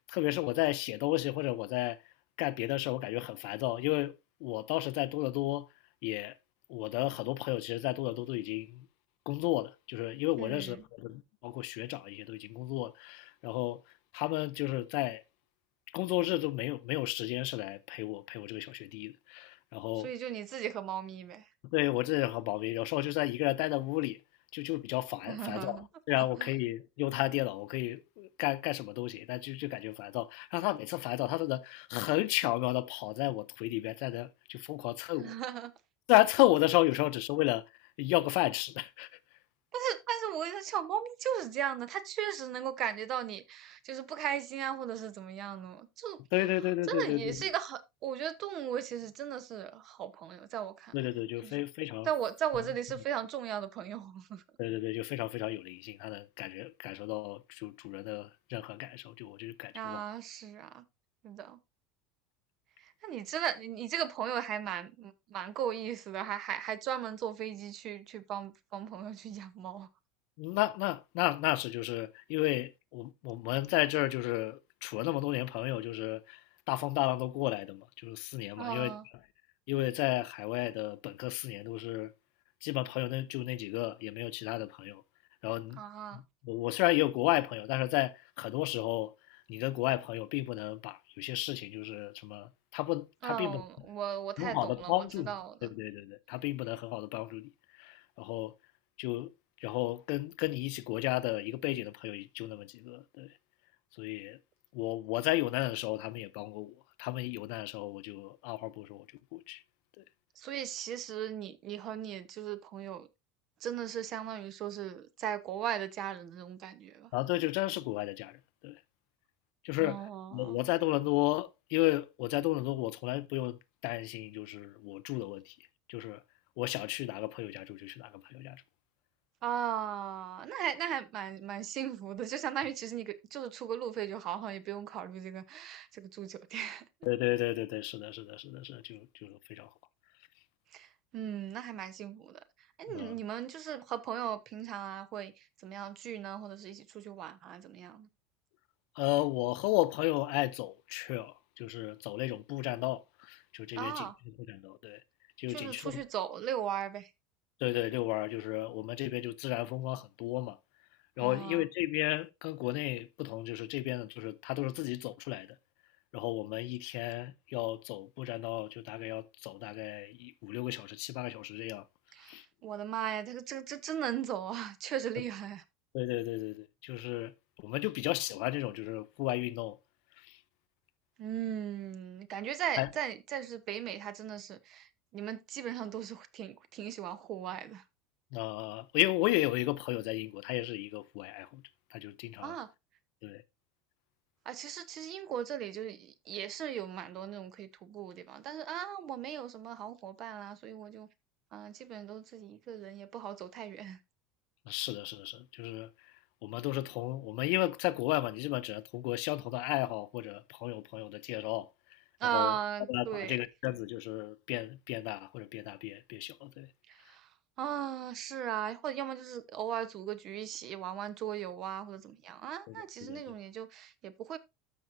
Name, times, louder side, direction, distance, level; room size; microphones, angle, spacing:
voice 1, 0.1-2.0 2.4-4.2 4.4-5.7 6.0-6.3 6.7-8.9 9.3-13.8 14.1-15.2 15.9-20.1 21.7-24.2 24.5-35.3 36.1-37.7 38.0-39.1 46.3-47.4 50.9-52.1 54.6-60.0 70.4-76.4 76.7-78.9 79.7-82.1 82.6-85.0 85.4-85.8 86.1-93.6 94.4-95.3 95.6-97.5 97.8-98.5 99.0-99.3 99.6-103.3 104.0-104.4 104.7-109.1 109.3-109.6 110.0-110.1 117.1-118.4 118.6-118.8 119.6-123.6 123.8-125.5 125.9-126.2 126.6-128.6 137.0-139.7 142.9-143.1 149.0-154.1 154.5-155.0 155.4-156.0 157.6-160.6 161.2-165.5 166.1-171.8 172.3-172.4 175.9-177.3 177.6-179.8 180.2-180.4 182.8-182.9 188.3-191.6 191.9-192.5 193.2-193.4 204.7-205.9 206.4-211.7 212.2-212.5 212.9-216.7 222.7-223.2, left 19 dB, 55° left, 0.5 m, -33 dB
voice 2, 10.4-10.8 20.0-21.4 25.3-25.9 26.2-26.5 35.2-35.7 39.7-46.2 46.9-50.9 51.4-51.5 52.0-54.4 59.7-60.8 61.2-61.6 62.8-69.9 78.6-79.0 85.8-86.2 93.2-95.7 110.4-113.1 113.6-117.1 119.8-120.6 129.4-136.8 140.7-142.4 142.8-148.1 153.7-154.1 155.5-157.1 161.2-161.6 172.1-175.6 181.2-187.8 192.4-192.7 194.5-201.1 201.5-204.0 212.2-213.4 216.9-217.3 217.6-224.4, right 10 dB, 35° right, 0.7 m, -37 dB
13.5 x 6.1 x 2.6 m
cardioid pair, 175°, 0 cm